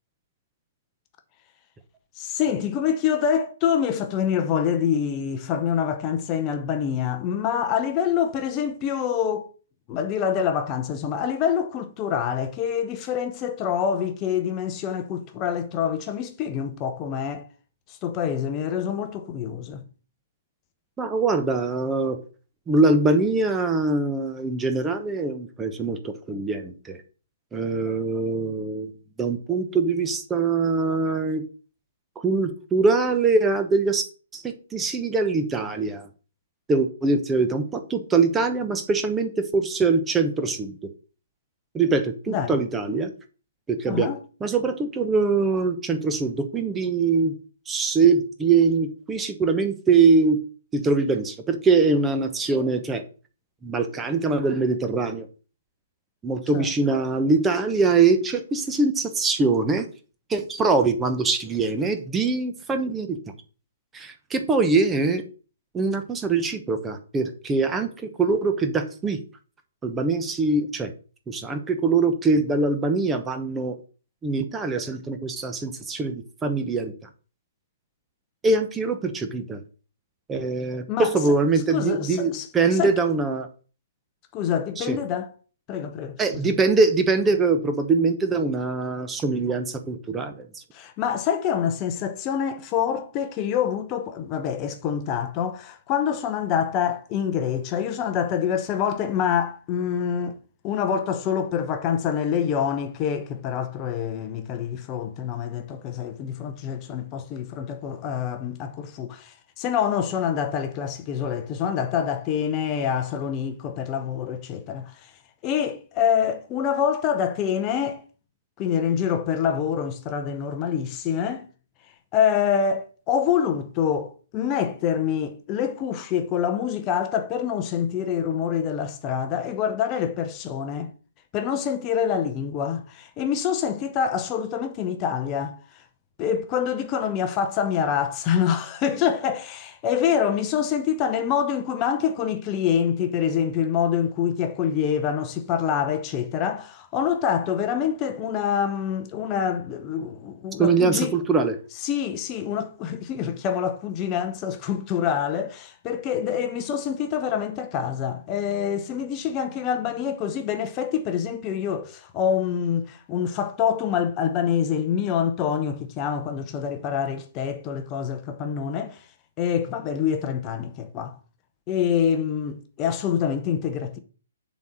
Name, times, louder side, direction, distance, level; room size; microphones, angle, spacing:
voice 1, 2.2-9.5 9.9-17.5 18.0-19.8 42.3-42.6 43.9-44.2 56.5-56.7 80.9-81.1 81.7-82.5 82.8-82.9 84.3-85.3 85.7-86.6 90.7-100.4 100.6-115.1 115.4-118.0 118.6-121.5 122.1-130.9 131.3-135.5 136.2-151.1 151.8-169.0 169.4-171.1 171.7-174.0, left 8 dB, 25° left, 0.8 m, -26 dB
voice 2, 21.0-22.2 22.7-27.0 27.5-31.4 32.2-34.0 34.3-36.1 36.7-40.9 41.7-43.1 43.7-44.1 44.4-47.3 47.7-50.4 50.7-53.0 53.6-55.3 56.2-59.9 60.3-63.2 63.9-65.2 65.7-69.2 69.8-70.9 71.3-73.8 74.2-76.9 78.4-79.6 80.3-83.5 84.8-85.0 86.2-90.6 150.6-151.5, right 4 dB, 10° right, 0.9 m, -23 dB
7.1 x 4.2 x 6.3 m
figure-of-eight pair, 125°, 0 cm